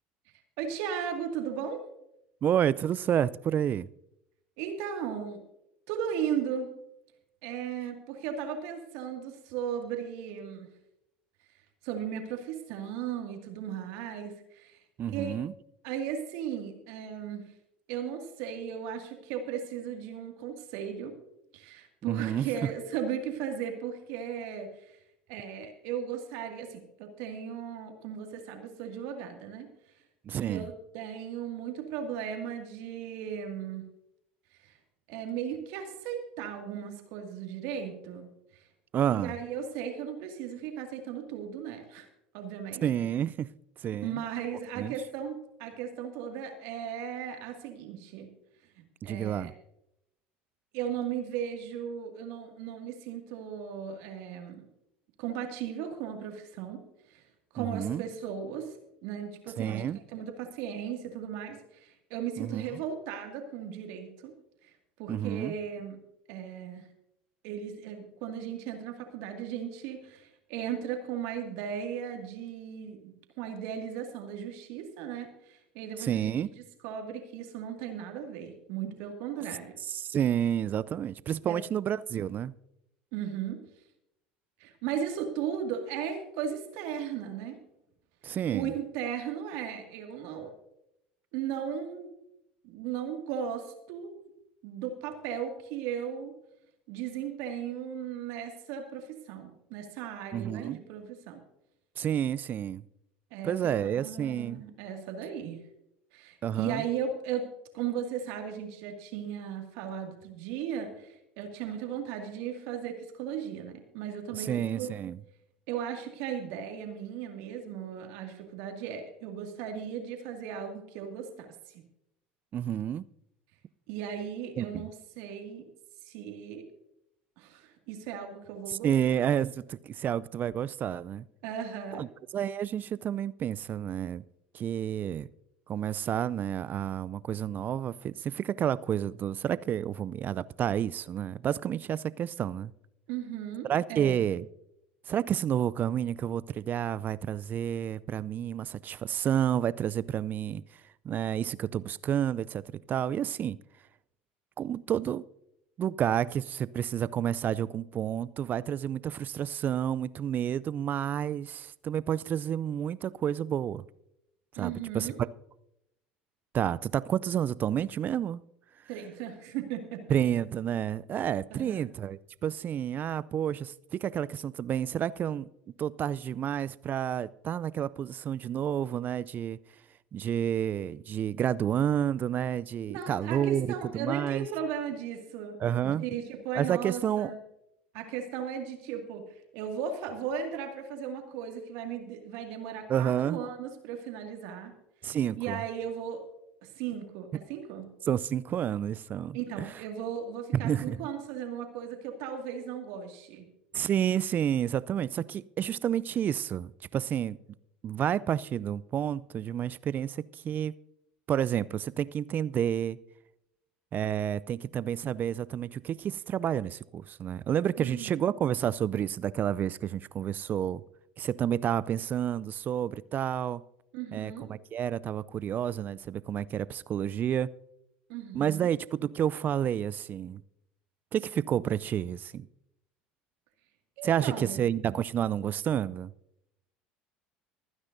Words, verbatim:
Oi, Tiago, tudo bom? Oi, tudo certo por aí? Então, tudo indo. É, porque eu estava pensando sobre, sobre minha profissão e tudo mais. E aí, Uhum. aí, assim, é, eu não sei, eu acho que eu preciso de um conselho Uhum. porque sobre o que fazer, porque é, eu gostaria, assim, eu tenho, como você sabe, eu sou advogada, né? E eu Sim. tenho muito problema de é, meio que aceitar algumas coisas do direito. E Ah, aí eu sei que eu não preciso ficar aceitando tudo, né? Obviamente. sim. Sim. Mas a Importante. questão, a questão toda é a seguinte: Diga lá. eu não me vejo, eu não, não me sinto é, compatível com a profissão, com as Uhum. pessoas, né? Tipo assim, eu acho que tem que ter Sim. muita paciência e tudo mais. Eu me sinto Uhum. revoltada com o direito, Uhum. porque eles, é, quando a gente entra na faculdade, a gente entra com uma ideia de, com a idealização da justiça, né? E aí depois a gente Sim. descobre que isso não tem nada a ver, muito pelo contrário. Sim, exatamente. Principalmente no Brasil, né? Uhum. Mas isso tudo é coisa externa, né? O Sim. interno é, eu não, não, não gosto do papel que eu desempenho nessa profissão, nessa área, né, de Uhum. profissão. Sim, sim. É, a Pois é, e palavra assim. é essa daí. E aí Aham. eu, eu, como você sabe, a gente já tinha falado outro dia, eu tinha muita vontade de fazer psicologia, né? Mas eu também Sim, fico, sim. eu acho que a ideia minha mesmo, a dificuldade é, eu gostaria de fazer algo que eu gostasse. Uhum. E aí eu não sei se isso é algo que eu vou Sim, gostar. é, se, tu- se é algo que tu vai gostar, né? Não, Aham. mas aí a gente também pensa, né, que começar, né, a uma coisa nova, fi- você fica aquela coisa do, será que eu vou me adaptar a isso, né? Basicamente essa é a questão, né? Será Uhum. É. que, será que esse novo caminho que eu vou trilhar vai trazer pra mim uma satisfação, vai trazer pra mim, né, isso que eu tô buscando, etc e tal. E assim, como todo lugar que você precisa começar de algum ponto, vai trazer muita frustração, muito medo, mas também pode trazer muita coisa boa, sabe? Tipo assim, Uhum. pa- tá, tu tá com quantos anos atualmente mesmo? trinta. Trinta, né? É, Aham. trinta. Tipo assim, ah, poxa, fica aquela questão também, será que eu não tô tarde demais pra estar naquela posição de novo, né? De, de, de graduando, né? De Não, a calor e questão, tudo eu nem tenho mais. problema disso, Aham. de tipo, ai, Mas a questão. nossa, a questão é de tipo, eu vou, fa- vou entrar para fazer uma coisa que vai me de- vai demorar quatro Aham. anos para eu finalizar, e Cinco. aí eu vou, cinco, é cinco? São cinco anos, são. Então, eu vou, vou ficar cinco anos fazendo uma coisa que eu talvez não goste. Sim, sim, exatamente. Só que é justamente isso. Tipo assim, vai partir de um ponto de uma experiência que, por exemplo, você tem que entender, é, tem que também saber exatamente o que que se trabalha nesse curso, né? Eu lembro que a gente chegou a Uhum. conversar sobre isso daquela vez que a gente conversou, que você também estava pensando sobre e tal, é, como é Uhum. que era, estava curiosa, né, de saber como é que era a psicologia. Mas daí, Uhum. tipo, do que eu falei, assim, o que que ficou pra ti, assim? Você acha que você Então, ainda continua não gostando?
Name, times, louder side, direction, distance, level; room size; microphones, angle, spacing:
voice 1, 0.6-1.8 4.6-5.4 5.9-6.7 7.4-10.7 11.8-14.8 15.1-15.4 15.8-17.5 17.9-21.1 21.5-25.0 25.3-29.7 30.3-33.9 34.6-34.8 35.1-38.3 39.1-42.1 42.3-42.8 44.0-48.3 48.8-49.5 50.7-54.7 55.2-56.8 57.1-57.2 57.5-58.7 59.0-64.3 64.6-64.7 65.0-66.0 66.3-66.8 67.4-76.3 76.8-79.7 81.5-81.6 83.1-83.6 84.6-87.6 88.5-90.5 91.3-92.1 92.6-94.1 94.6-96.3 96.9-101.4 103.3-103.6 103.8-105.6 106.1-107.5 107.7-114.9 115.7-121.8 123.9-125.6 126.1-126.6 127.4-128.9 131.4-132.0 143.1-144.2 164.6-165.2 168.9-170.0 171.5-171.9 182.9-185.6 185.8-187.4 187.9-189.2 189.5-194.7 195.4-196.2 196.6-197.9 199.3-203.4 217.8-218.2 223.9-224.5 228.1-228.7 234.0-234.6, right 8 dB, 65° right, 2.2 m, -36 dB
voice 2, 2.4-3.9 15.0-15.5 22.0-22.7 30.2-30.7 38.9-39.4 42.8-43.5 43.8-44.2 44.8-44.9 49.0-49.5 57.6-58.0 59.6-60.0 62.4-62.6 65.1-65.5 76.0-76.5 79.8-82.5 88.2-88.7 100.3-100.8 102.0-102.8 103.4-104.6 106.4-106.8 114.3-115.2 122.5-123.0 124.6-124.9 128.7-131.2 131.9-132.1 132.3-134.2 134.5-135.3 135.7-142.7 143.7-144.5 145.1-152.6 152.9-153.6 154.6-155.2 155.8-163.8 164.5-165.1 166.5-168.4 170.1-175.5 175.8-179.6 180.1-183.7 183.9-184.5 185.6-186.0 186.5-187.3 192.9-193.4 195.0-195.6 198.0-199.7 200.5-201.0 203.7-207.4 207.8-210.7 211.3-213.0 213.9-220.8 221.2-223.6 224.1-227.5 228.3-230.4 231.1-232.5 234.0-236.1, right 9 dB, 40° right, 0.4 m, -30 dB
24.5 x 9.7 x 2.7 m
hypercardioid pair, 75°, 5 cm